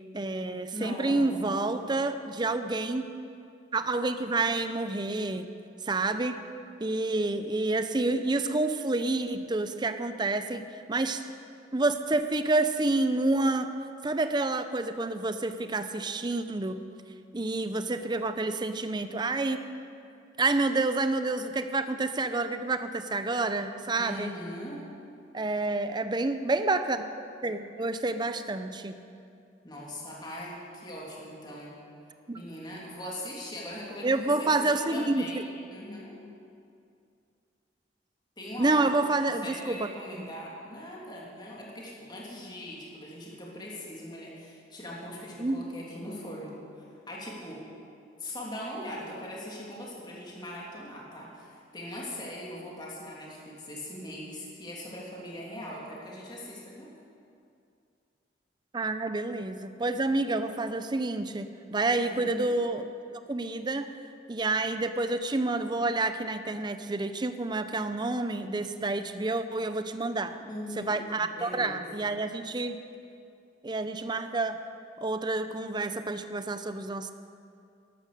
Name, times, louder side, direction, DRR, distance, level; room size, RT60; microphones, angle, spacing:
voice 1, 0.1-3.1 3.7-5.5 5.8-6.4 6.8-11.3 11.7-13.7 14.0-16.9 17.3-19.6 20.4-24.3 25.3-27.0 27.4-29.0 32.3-32.4 34.0-35.4 38.6-40.3 45.4-45.6 58.7-62.9 63.3-63.9 64.3-70.4 70.8-72.8 73.6-74.6 75.0-77.1, right 2 dB, 25° right, 10 dB, 0.6 m, -29 dB
voice 2, 0.7-2.0 24.0-24.8 29.6-31.8 32.3-36.2 38.4-38.9 39.3-47.6 48.2-56.9 62.0-62.5 70.5-72.2, left 1 dB, 25° left, -4 dB, 3.0 m, -41 dB
12.5 x 12.0 x 6.7 m, 2.5 s
head